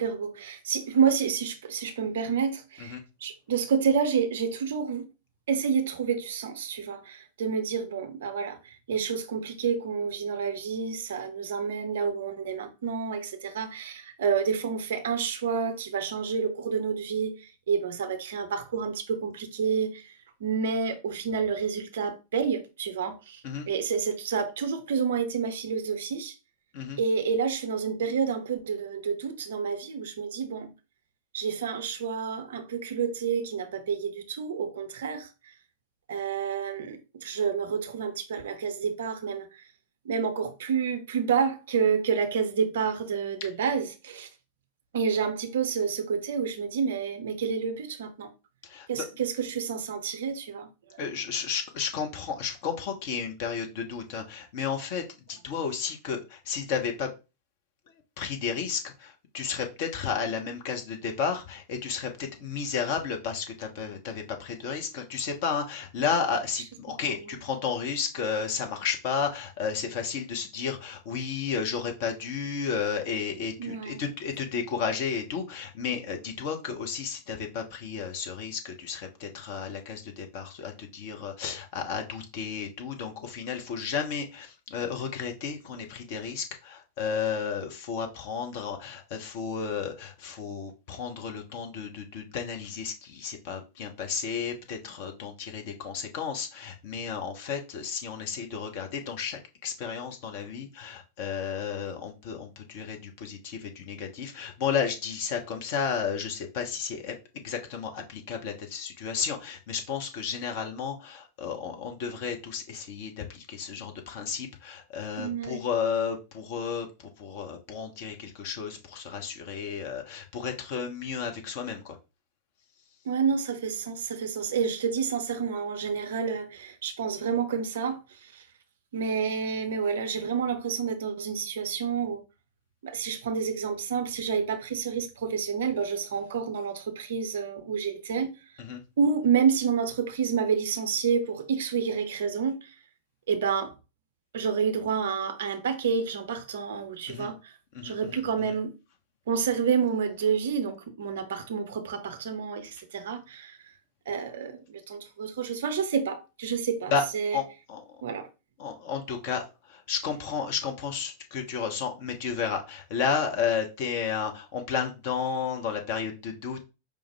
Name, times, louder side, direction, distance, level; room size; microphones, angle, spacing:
voice 1, 0.0-5.0 5.5-20.1 20.4-26.3 27.0-30.7 31.3-35.5 36.1-39.6 40.0-44.3 44.9-48.3 48.9-51.0 67.0-67.4 73.6-74.0 115.2-115.6 123.1-128.4 128.9-132.2 132.8-138.3 139.0-142.7 143.3-143.7 144.3-147.5 147.8-148.7 149.3-153.6 154.1-157.4 158.0-158.3, right 6 dB, 60° right, 0.6 m, -29 dB
voice 2, 48.6-49.1 51.0-55.0 55.3-57.1 58.2-116.9 117.2-122.0 138.6-138.8 147.1-147.3 147.7-147.9 148.4-148.5 156.9-157.0 157.3-158.0 158.6-166.6, left 6 dB, 50° left, 0.9 m, -32 dB
4.9 x 2.1 x 3.3 m
figure-of-eight pair, 90°, 0 cm